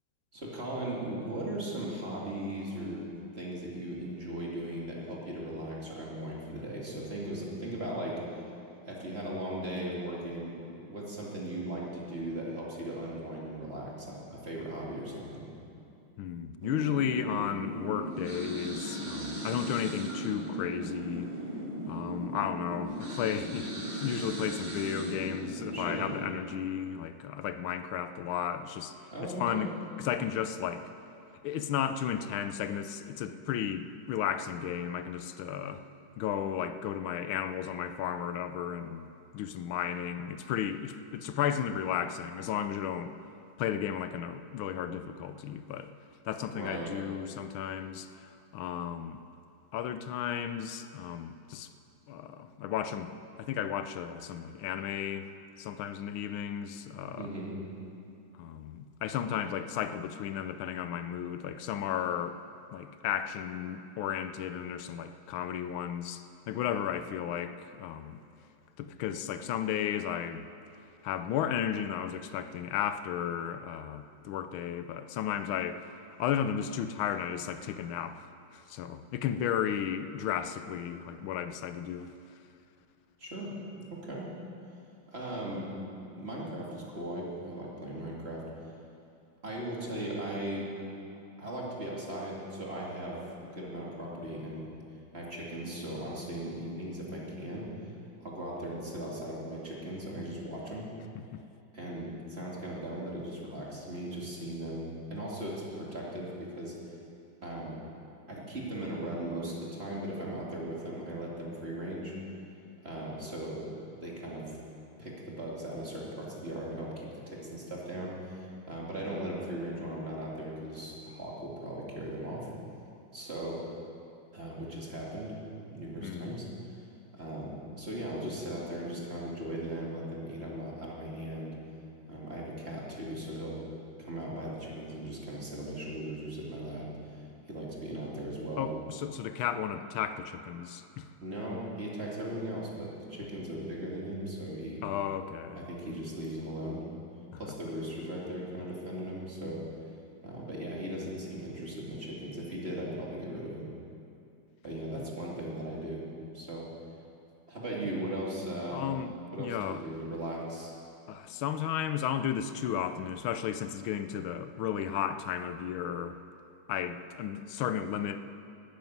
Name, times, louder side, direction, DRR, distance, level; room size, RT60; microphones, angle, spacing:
voice 1, 0.3-3.0 3.3-8.1 8.8-15.4 25.7-26.0 29.1-29.7 46.5-46.9 57.2-57.5 83.2-83.5 83.9-84.3 85.1-85.7 86.1-88.4 89.4-90.7 91.4-94.6 95.1-97.7 98.2-100.9 101.7-107.0 107.4-107.7 108.3-112.1 112.8-113.6 113.9-114.6 115.0-122.5 123.1-123.6 124.3-125.3 125.7-126.5 127.1-131.5 132.1-133.6 134.0-138.7 141.2-144.8 145.5-146.8 147.4-149.6 150.2-153.7 154.6-156.0 156.3-156.6 157.5-158.8 159.3-160.7, right 1 dB, 30° right, -4 dB, 2.6 m, -38 dB
voice 2, 16.2-21.3 21.9-23.7 24.0-29.7 30.0-30.9 31.4-35.8 36.2-39.1 39.3-43.1 43.6-45.9 46.2-49.2 49.7-51.7 52.1-53.1 53.4-55.3 55.6-57.3 58.4-62.4 62.7-68.2 68.8-70.4 71.0-75.9 76.2-78.3 78.5-82.1 101.3-101.4 126.0-126.3 138.6-141.1 144.8-145.7 147.3-147.5 158.7-159.8 161.1-166.2 166.7-168.2, left 9 dB, 85° left, 11 dB, 1.4 m, -34 dB
sound 1, 16.6-26.3, equal, 65° right, 2.9 m, -37 dB
12.0 x 9.3 x 9.3 m, 2.6 s
omnidirectional pair, 2.2 m